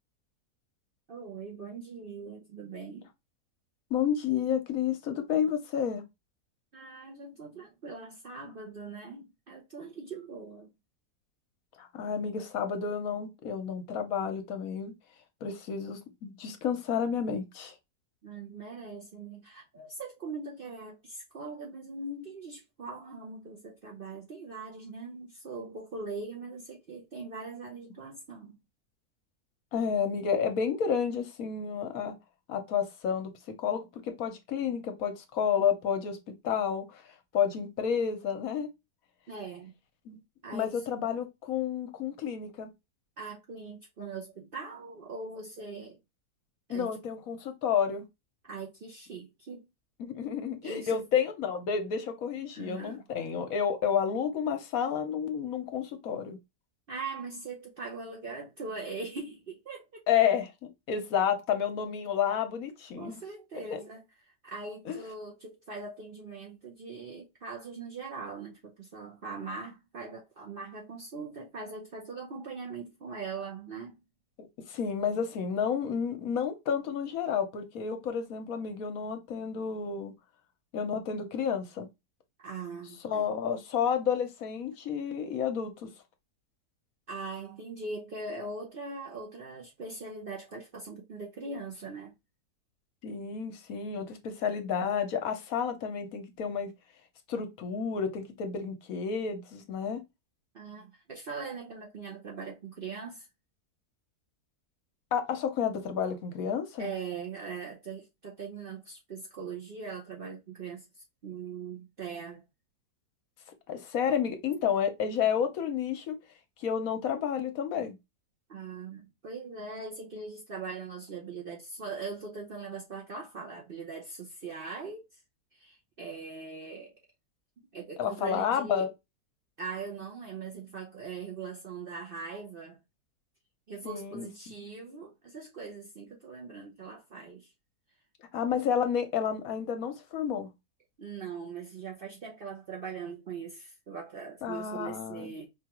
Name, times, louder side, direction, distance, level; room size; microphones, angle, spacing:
voice 1, 1.1-3.1 6.7-10.7 18.2-28.6 39.3-39.7 40.4-40.9 43.2-46.0 46.7-47.0 48.4-49.7 50.6-51.1 52.5-53.0 56.9-60.0 63.0-64.0 64.4-74.0 82.4-83.3 87.1-92.1 100.5-103.3 106.8-110.9 111.2-112.4 118.5-125.0 125.5-126.9 127.7-128.9 129.6-132.8 133.7-137.5 141.0-145.5, right 4 dB, 55° right, 0.7 m, -41 dB
voice 2, 3.9-6.0 11.8-14.9 15.4-17.7 29.7-32.1 32.5-33.3 33.6-36.2 36.4-37.0 37.3-38.7 40.1-40.2 40.5-42.7 46.7-48.0 50.0-56.4 60.1-60.5 60.9-63.2 63.7-63.8 64.9-65.0 74.7-80.1 80.7-81.9 83.0-85.9 93.0-96.7 97.3-100.0 105.1-106.9 113.7-116.2 116.6-118.0 128.0-128.9 133.8-134.5 138.3-140.5 144.4-145.3, left 7 dB, 70° left, 1.1 m, -30 dB
4.7 x 2.3 x 2.9 m
omnidirectional pair, 1.6 m